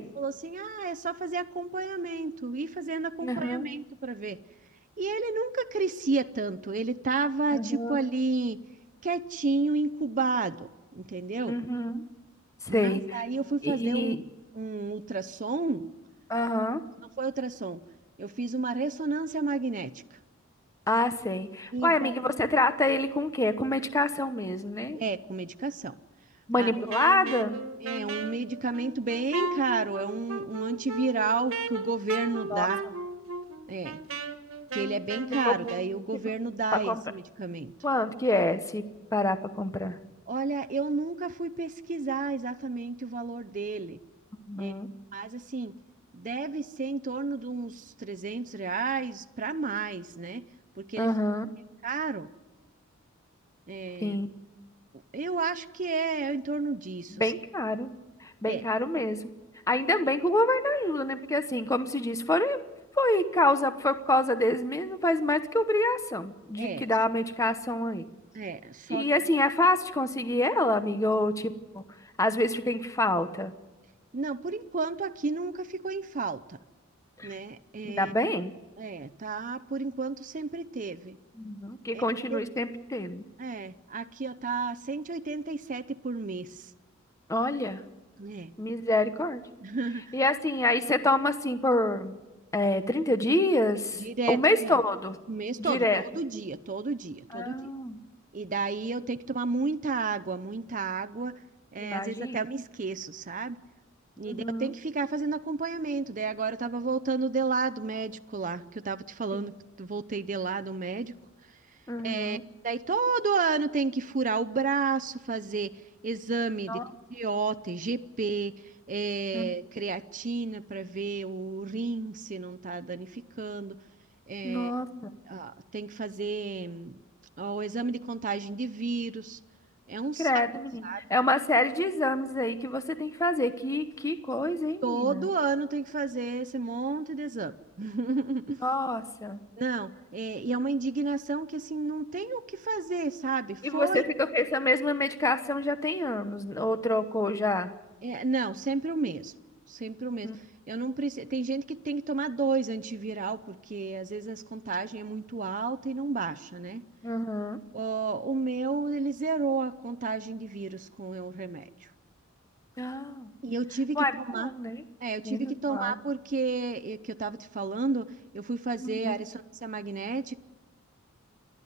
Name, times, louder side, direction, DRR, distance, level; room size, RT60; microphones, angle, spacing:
voice 1, 0.2-4.4 5.0-8.6 9.0-11.6 12.7-14.2 14.5-15.8 17.2-17.8 18.2-20.2 21.7-22.2 24.9-25.9 26.6-26.7 27.8-32.8 33.7-34.0 34.7-37.7 40.3-44.0 44.6-44.7 45.1-45.7 46.1-50.4 50.8-51.1 51.8-52.3 53.7-54.2 55.1-57.2 58.5-58.6 66.6-66.8 68.3-69.3 74.1-76.6 77.2-78.1 78.8-81.2 81.9-82.0 82.3-82.4 83.4-86.7 88.2-88.5 89.6-90.1 94.0-94.8 95.3-97.7 98.3-101.4 101.7-103.6 104.2-109.5 109.8-111.1 112.0-112.4 112.6-115.7 116.0-116.8 117.1-118.5 118.9-123.8 124.3-124.7 125.3-127.0 127.4-129.4 129.9-130.4 130.8-131.0 134.8-138.6 139.6-144.0 148.0-149.3 149.7-156.8 157.7-161.9 163.4-164.5 165.0-168.1 168.3-170.4, right 4 dB, 40° right, 10 dB, 0.7 m, -31 dB
voice 2, 3.2-3.7 7.5-8.0 11.5-12.0 12.6-13.2 13.6-14.2 16.3-16.8 20.9-25.0 26.5-27.6 32.5-32.7 35.5-35.6 36.8-37.0 37.8-38.8 39.1-40.0 44.5-44.9 51.0-51.5 54.0-54.3 57.1-57.9 58.2-59.2 59.7-62.6 62.9-68.1 68.9-71.8 72.2-73.5 77.2-77.3 77.9-78.5 81.3-83.2 87.3-87.8 88.6-89.4 90.1-92.2 92.5-94.0 94.3-95.2 95.6-96.0 97.3-98.0 101.8-102.4 104.3-104.7 111.9-112.4 116.7-116.8 119.3-119.5 124.4-124.9 130.2-135.3 138.6-139.4 143.6-147.7 150.2-150.4 157.0-157.6 162.8-163.3 164.0-164.8 165.2-165.9 168.8-169.1, left 1 dB, 15° left, 11 dB, 1.0 m, -27 dB
Wind instrument woodwind instrument, 26.9-35.9, right 3 dB, 80° right, 1.6 m, -35 dB
29.0 x 11.5 x 9.4 m, 1.2 s
head